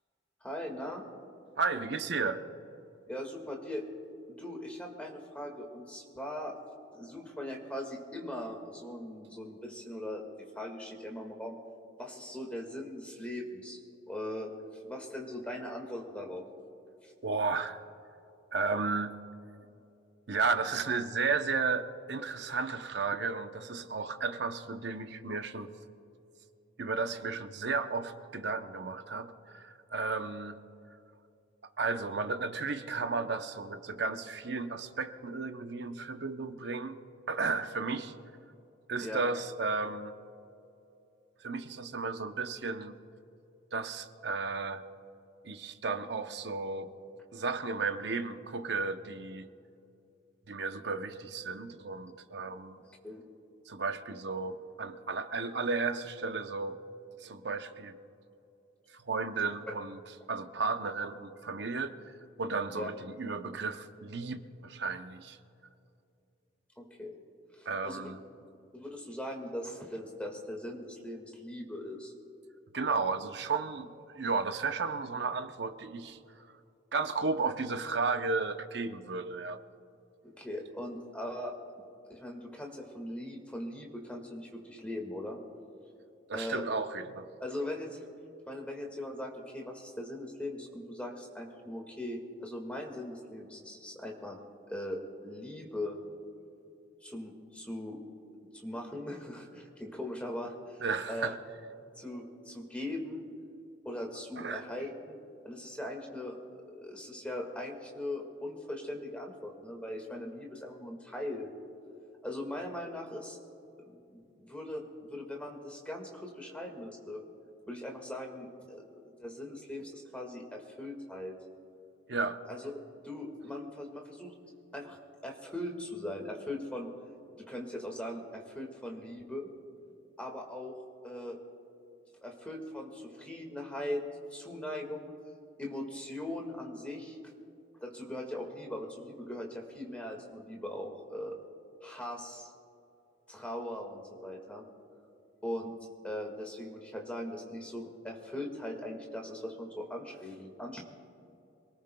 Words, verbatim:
Hi, na? Hi, wie geht's dir? Ja, super dir. Du, ich habe eine Frage und zwar sucht man ja quasi immer so ein, so ein bisschen oder die Frage steht ja immer im Raum, was ist so der Sinn des Lebens? Äh, was denn so deine Antwort darauf? Boah, ähm, ja, das ist eine sehr, sehr interessante Frage und das ist auch etwas, für dem ich mir schon, über das ich mir schon sehr oft Gedanken gemacht habe. Ähm, also, man, natürlich kann man das so mit so ganz vielen Aspekten irgendwie in Verbindung bringen. Für mich ist Ja, das, ähm, für mich ist das immer so ein bisschen, dass äh, ich dann auf so Sachen in meinem Leben gucke, die, die mir super wichtig sind und ähm, okay. zum Beispiel so an aller, allererster Stelle so zum Beispiel Freundin und also Partnerin und Familie und dann so Ja, mit dem Überbegriff Liebe wahrscheinlich. okay. Also Ähm, würdest du sagen, dass, dass, dass der Sinn des Lebens Liebe ist? genau, also schon, ja, das wäre schon so eine Antwort, die ich ganz grob auf diese Frage geben würde, ja. Okay, und aber ich meine, du kannst ja von Lieb, von Liebe kannst du nicht wirklich leben, oder? Das Äh, stimmt auch wieder. Also wenn jetzt, ich meine, wenn jetzt jemand sagt, okay, was ist der Sinn des Lebens und du sagst einfach nur, okay, also mein Sinn des Lebens ist es einfach, äh, Liebe zum, zu, zu machen, klingt komisch, aber äh, zu, zu geben oder zu erhalten, dann ist es ja eigentlich eine, es ist ja eigentlich eine unvollständige Antwort, ne? Weil ich meine, Liebe ist einfach nur ein Teil. Also meiner Meinung nach ist, würde, würde, wenn man das ganz kurz beschreiben müsste, würde ich einfach sagen, äh, der Sinn des Lebens ist quasi Erfülltheit. Ja, Also du, man, vers- man versucht einfach erfüllt zu sein, erfüllt von, du könntest jetzt auch sagen, erfüllt von Liebe, aber auch äh, erfüllt von Zufriedenheit, Zuneigung, Emotion an sich. Dazu gehört ja auch Liebe, aber zu Liebe gehört ja viel mehr als nur Liebe, auch äh, Hass, Trauer und so weiter. Und äh, deswegen würde ich halt sagen, dass nicht so Erfülltheit eigentlich das ist, was man so anstreben, anstrebt.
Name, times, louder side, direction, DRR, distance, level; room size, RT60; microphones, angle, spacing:
voice 1, 0.4-1.0 3.1-3.8 4.3-6.5 6.9-10.3 10.6-11.6 12.0-13.8 14.1-16.5 17.0-17.1 39.0-39.2 52.9-53.2 59.7-59.8 62.8-62.9 66.8-67.2 67.5-68.1 68.7-72.1 80.2-85.4 86.3-86.6 87.4-88.1 88.5-94.4 94.7-96.0 97.0-98.0 98.6-100.8 101.1-101.4 102.0-103.3 103.8-105.2 105.4-111.5 112.2-113.4 113.8-117.2 117.7-121.4 122.5-122.7 123.0-124.3 124.7-126.9 127.3-129.5 130.2-130.8 131.0-131.4 132.2-134.0 134.3-135.1 135.6-137.2 137.8-141.4 141.8-142.5 143.3-144.6 145.4-145.7 146.0-150.8, left 1 dB, 5° left, 1 dB, 1.8 m, -40 dB
voice 2, 1.6-2.4 17.2-17.8 18.5-19.2 20.3-25.7 26.8-30.6 31.8-37.0 37.3-38.1 38.9-40.1 41.4-43.0 43.7-44.8 45.4-46.9 47.3-49.5 50.5-52.8 53.7-56.8 57.2-58.0 58.9-60.0 60.3-61.9 62.4-65.4 67.7-68.2 72.7-76.2 76.9-79.6 86.3-87.3 100.8-101.3 104.4-104.6 122.1-122.4, right 4 dB, 60° right, 8 dB, 0.7 m, -33 dB
25.5 x 19.0 x 2.3 m, 2.8 s
head